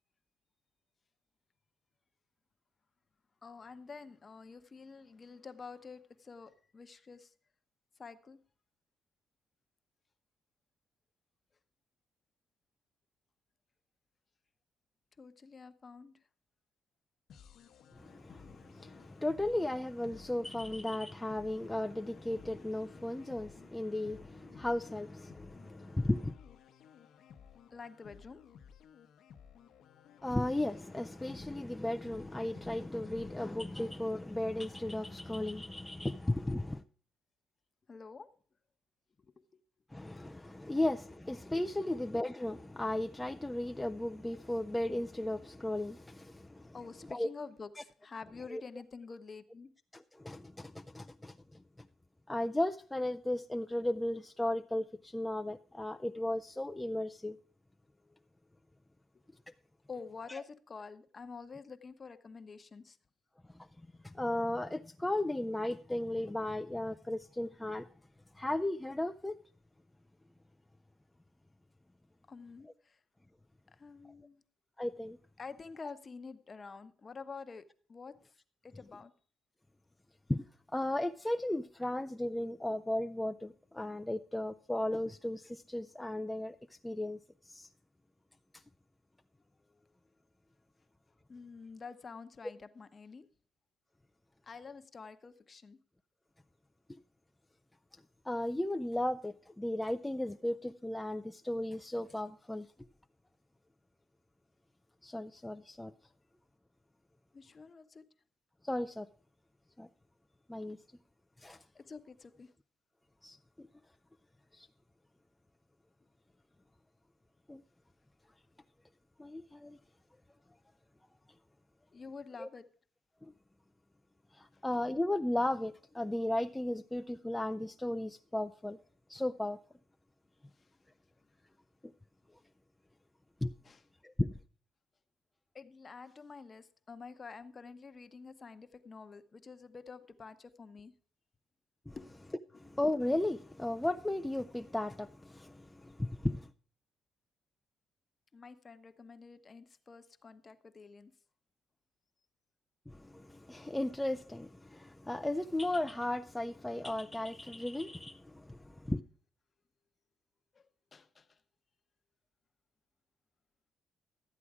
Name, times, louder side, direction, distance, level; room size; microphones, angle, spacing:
voice 1, 3.4-7.3 8.0-8.4 15.2-16.1 27.7-28.4 37.9-38.3 39.2-39.6 41.8-42.0 46.7-49.7 59.9-63.0 72.3-73.0 73.8-74.4 75.4-78.2 78.6-79.1 91.3-93.3 94.5-95.8 107.3-108.0 111.7-112.5 121.9-122.6 124.5-124.6 133.6-133.8 135.5-140.9 142.0-142.1 148.3-151.1 160.6-160.7 160.9-161.4, left 5 dB, 35° left, 0.8 m, -48 dB
sound 1, 17.3-33.3, left 8 dB, 70° left, 0.9 m, -57 dB
voice 2, 18.0-26.4 30.2-36.8 39.9-46.8 47.1-47.3 47.8-47.9 48.5-48.6 49.9-51.9 52.3-57.4 60.3-60.4 63.5-67.9 68.3-69.4 74.8-75.2 80.3-87.7 88.5-88.6 96.9-97.0 97.9-102.7 105.0-105.9 108.6-109.1 109.8-109.9 110.5-110.8 111.4-111.6 113.2-113.7 114.5-114.7 117.5-117.6 119.2-119.8 122.4-122.5 123.2-123.3 124.3-128.8 129.1-129.6 131.8-131.9 133.4-133.5 134.0-134.4 141.9-142.0 142.5-146.5 152.9-159.0, left 1 dB, 10° left, 0.4 m, -35 dB
12.5 x 8.4 x 4.8 m
cardioid pair, 90°, 0 cm